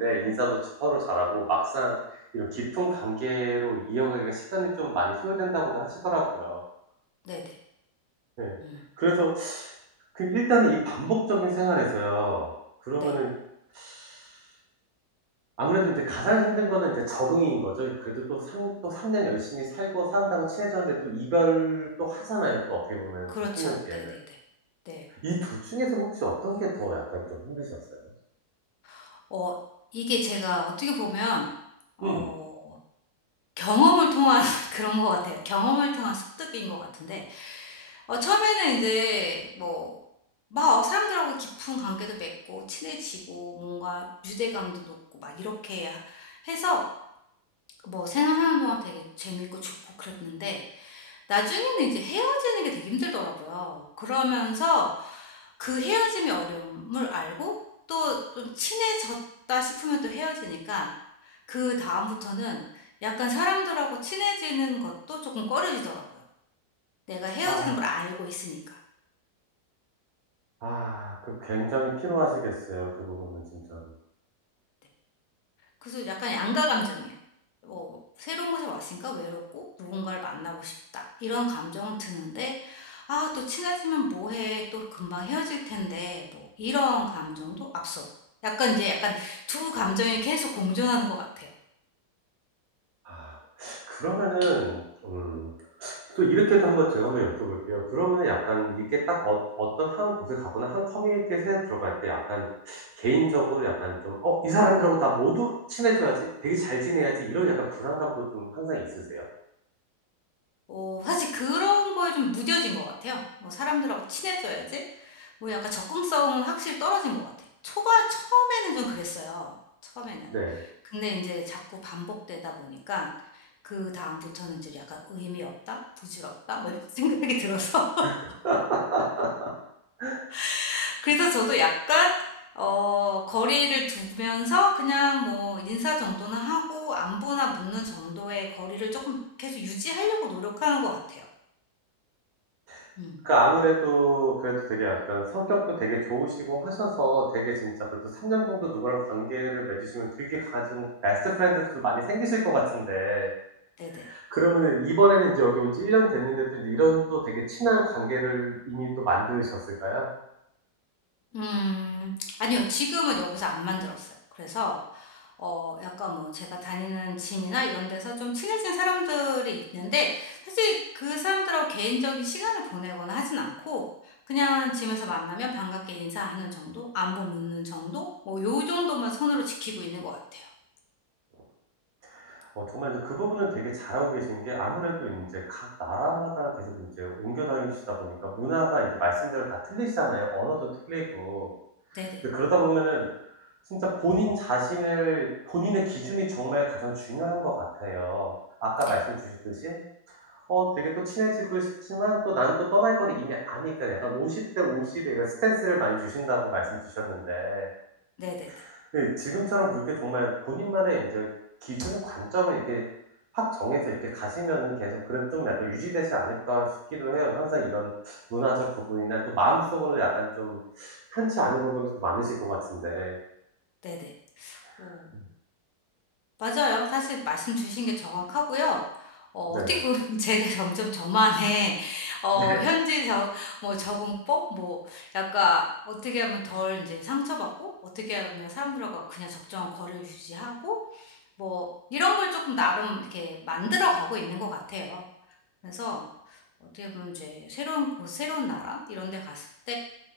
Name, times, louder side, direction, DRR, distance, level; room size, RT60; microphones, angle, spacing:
voice 1, 0.0-2.0 2.3-6.6 8.4-8.5 9.0-9.7 10.1-12.5 12.9-13.3 13.7-14.2 15.6-24.1 25.2-28.0 32.0-32.3 67.5-67.7 70.6-73.4 73.7-73.8 93.0-95.5 95.8-109.2 120.3-120.6 128.0-128.1 128.4-129.5 130.0-130.2 142.7-142.8 143.2-153.3 153.9-160.1 182.1-191.5 192.2-193.1 193.7-198.3 198.6-199.8 200.5-207.7 208.5-208.6 208.9-211.3 211.6-212.8 213.3-223.1 224.8-224.9 229.5-229.7 232.4-232.6, right 2 dB, 65° right, -2 dB, 1.1 m, -27 dB
voice 2, 7.2-7.6 8.6-8.8 13.0-13.1 23.3-24.2 24.9-25.1 28.9-29.5 29.9-31.5 32.0-32.8 33.6-40.0 40.5-46.8 47.8-57.5 57.9-59.2 59.5-60.9 61.3-66.2 67.1-68.8 75.8-77.1 77.6-88.0 88.4-91.5 110.7-117.3 117.6-119.5 119.8-120.3 120.9-123.1 123.3-128.0 130.3-141.2 143.0-143.2 153.8-154.0 161.3-162.1 162.4-180.5 191.9-192.2 208.2-208.5 223.8-225.2 226.4-237.7 238.0-241.6 241.9-245.0 245.6-246.0 246.3-246.4 246.7-249.8, left 4 dB, 70° left, 1 dB, 1.1 m, -28 dB
3.1 x 2.1 x 3.8 m, 0.77 s
omnidirectional pair, 1.9 m